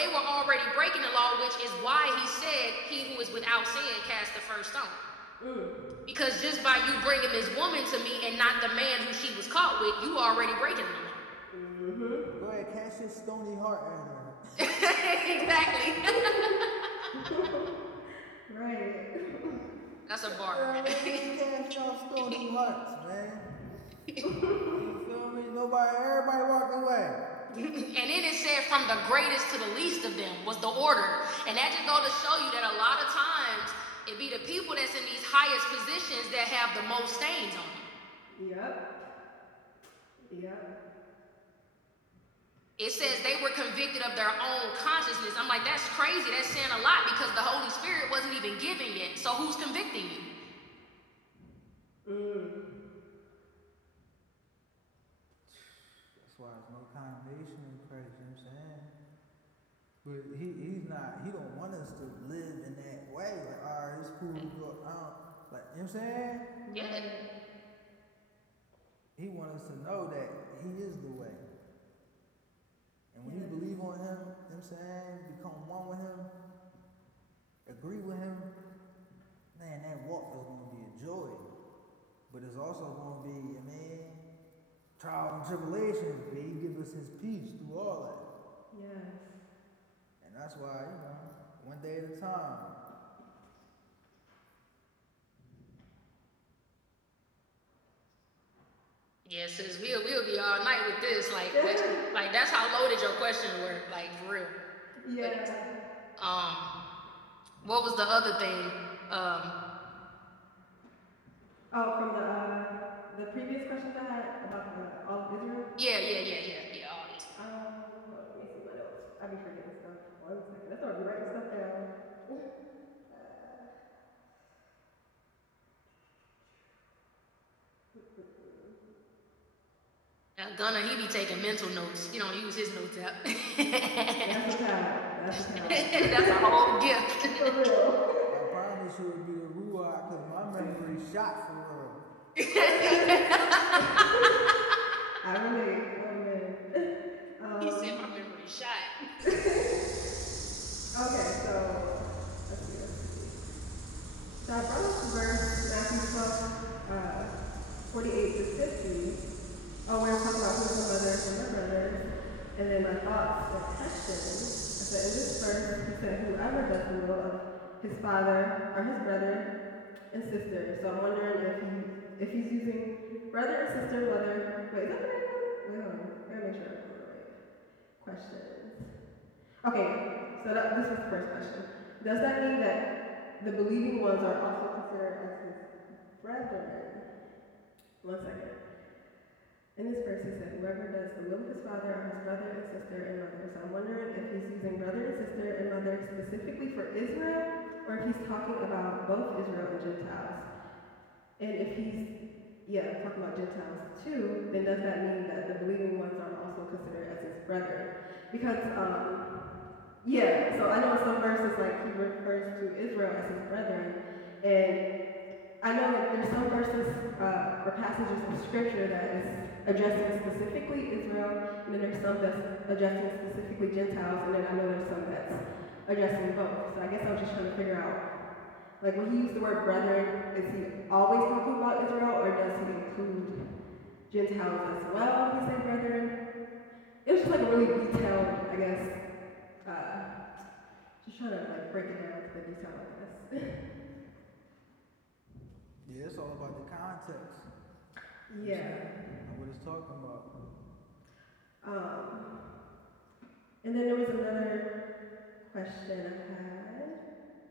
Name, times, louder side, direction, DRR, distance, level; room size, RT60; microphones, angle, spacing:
voice 1, 0.0-5.0 6.1-11.2 14.6-16.3 16.6-16.7 17.0-17.3 20.1-20.6 20.9-21.2 22.3-22.4 27.5-37.8 42.8-50.2 66.8-67.0 99.3-101.7 102.1-104.5 105.2-105.3 106.2-106.7 107.6-108.7 109.1-109.6 115.8-117.3 130.4-134.3 135.3-137.3 142.4-144.0 144.9-145.0 147.6-149.1, right 1 dB, 5° right, 1 dB, 0.7 m, -30 dB
voice 2, 5.4-5.9 11.5-12.3 15.4-15.5 16.1-16.4 17.1-17.7 18.0-19.6 23.4-23.8 24.2-24.8 38.3-38.7 39.0-39.1 40.3-40.6 43.0-43.1 51.4-51.5 52.0-52.5 61.9-62.0 66.7-67.2 73.2-73.5 88.7-89.2 101.5-102.0 104.9-105.7 107.6-107.7 111.5-112.7 113.1-115.7 117.4-118.9 119.2-121.9 122.3-122.5 123.1-123.7 128.2-128.7 134.2-136.5 137.2-138.8 140.1-140.3 140.6-140.7 142.5-143.5 143.7-144.4 145.2-148.0 149.2-150.2 150.9-152.1 152.5-153.3 154.5-157.3 157.9-159.2 159.9-164.5 164.9-167.3 167.8-169.4 170.1-171.9 172.2-172.9 173.3-177.2 178.0-178.9 179.5-180.0 180.4-181.6 182.0-182.8 183.4-185.6 186.2-187.0 188.0-188.5 189.8-197.4 197.8-200.5 201.4-202.0 202.7-209.6 210.0-214.8 215.6-228.2 228.8-233.5 234.1-236.1 237.1-238.9 239.6-240.2 240.7-240.8 241.1-243.6 245.3-245.5 246.5-246.6 248.3-249.4 250.3-250.6 251.6-252.4 253.6-254.7 255.5-257.0, left 1 dB, 60° left, -8 dB, 1.5 m, -33 dB
voice 3, 12.4-14.7 15.1-15.9 19.5-19.7 20.0-23.4 24.7-27.2 55.5-56.0 56.4-58.9 60.0-65.1 65.5-66.4 69.2-71.4 73.1-76.3 77.7-78.5 79.5-81.4 82.3-84.2 85.0-88.2 90.2-91.3 91.6-92.7 138.3-142.0 245.9-247.4 248.4-250.2, right 3 dB, 40° right, 5 dB, 0.7 m, -38 dB
sound 1, 149.2-166.8, right 2 dB, 80° right, 1.6 m, -40 dB
14.0 x 9.2 x 2.9 m, 2.5 s
head